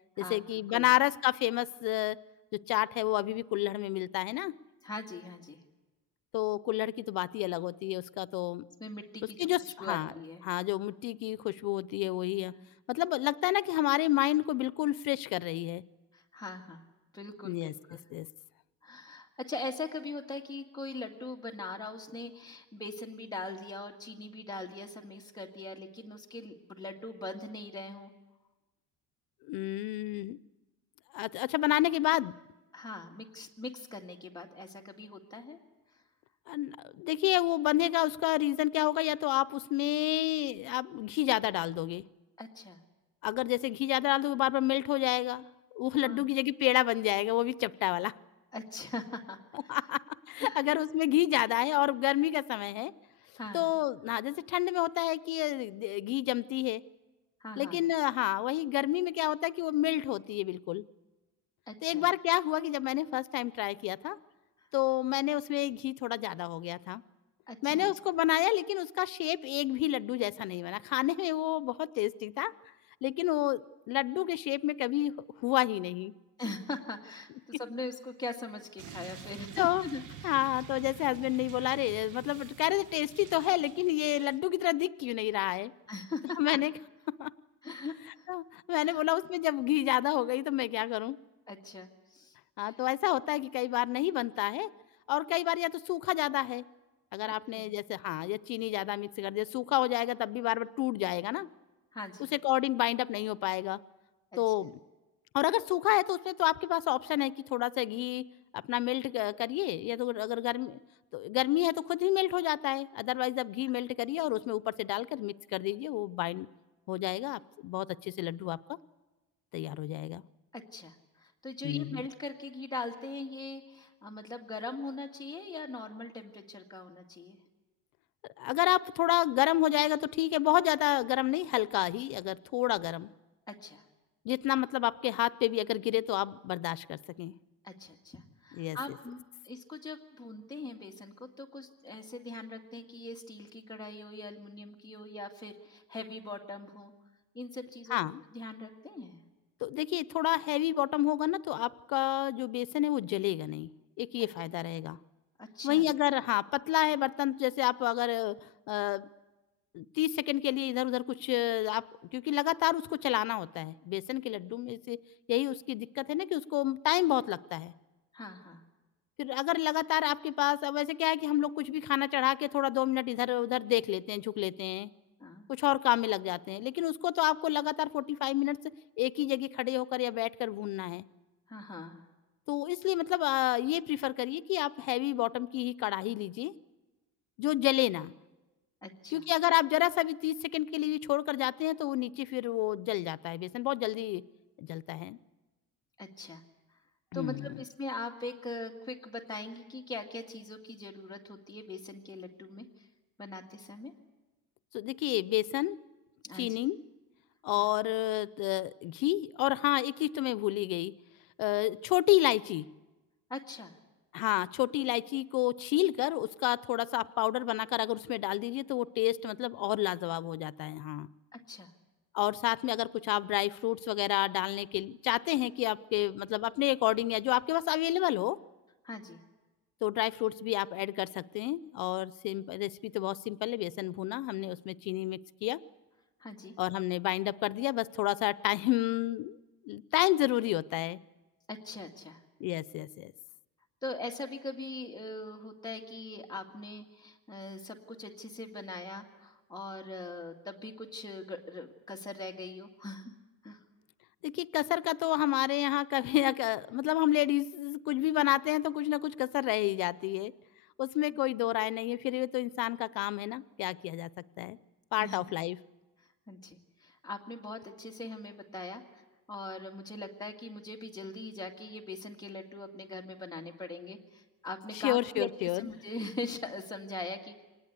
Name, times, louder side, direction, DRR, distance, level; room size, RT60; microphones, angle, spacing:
voice 1, 0.2-2.2 2.5-4.5 6.3-8.6 9.4-10.1 10.4-12.5 12.9-15.8 17.4-17.7 18.1-18.3 29.5-30.4 31.1-32.3 36.5-42.0 43.2-45.4 45.7-48.1 49.7-52.9 53.5-56.8 57.6-60.8 61.8-64.2 64.7-67.0 67.6-72.5 73.0-73.6 73.9-75.1 75.4-76.1 77.5-77.6 79.6-79.8 80.2-85.7 86.4-86.7 87.1-87.3 88.3-91.2 92.6-94.7 95.1-96.6 97.1-101.5 102.3-103.8 104.4-104.7 105.3-108.2 108.5-110.8 111.1-116.5 116.9-118.6 119.5-120.2 121.6-122.0 128.4-133.1 134.2-137.3 138.5-138.8 147.9-148.2 149.6-153.7 154.0-155.0 155.6-158.4 158.7-159.1 159.7-161.8 162.1-165.0 165.3-167.7 169.2-174.9 175.5-181.0 182.5-186.5 187.4-188.1 189.1-194.2 194.6-195.2 197.1-197.6 204.7-205.8 206.4-206.8 207.4-210.9 211.4-212.6 214.1-221.1 222.1-228.4 229.8-235.6 236.6-239.4 239.6-241.0 242.4-243.1 254.2-260.3 260.8-264.1 264.4-264.6 264.9-265.6 274.8-275.7, left 18 dB, 80° left, 19 dB, 0.7 m, -30 dB
voice 2, 4.8-5.6 8.8-9.5 9.8-10.4 12.5-12.7 16.1-16.8 17.1-18.0 18.8-28.1 32.7-35.6 42.4-42.8 46.0-46.2 48.5-49.8 50.4-50.6 53.4-53.7 57.4-57.8 61.7-62.0 67.5-67.9 76.4-80.4 85.9-86.6 87.6-88.3 88.8-89.0 91.5-92.8 97.2-97.7 101.9-102.3 104.6-104.7 120.5-127.4 133.5-133.8 137.6-146.9 147.3-148.0 148.3-149.2 155.4-155.9 168.1-168.6 175.2-175.5 181.5-182.0 188.8-189.3 196.0-196.4 197.1-202.9 203.2-203.9 206.2-206.6 207.6-207.7 213.3-213.8 221.3-221.7 228.8-229.2 236.2-236.5 241.5-242.2 243.8-253.1 253.4-253.6 265.0-265.2 266.0-277.4, left 3 dB, 10° left, 1 dB, 2.0 m, -42 dB
sound 1, 78.8-84.4, right 8 dB, 60° right, 1.4 m, -48 dB
25.0 x 19.5 x 8.2 m, 1.1 s
cardioid pair, 145°, 34 cm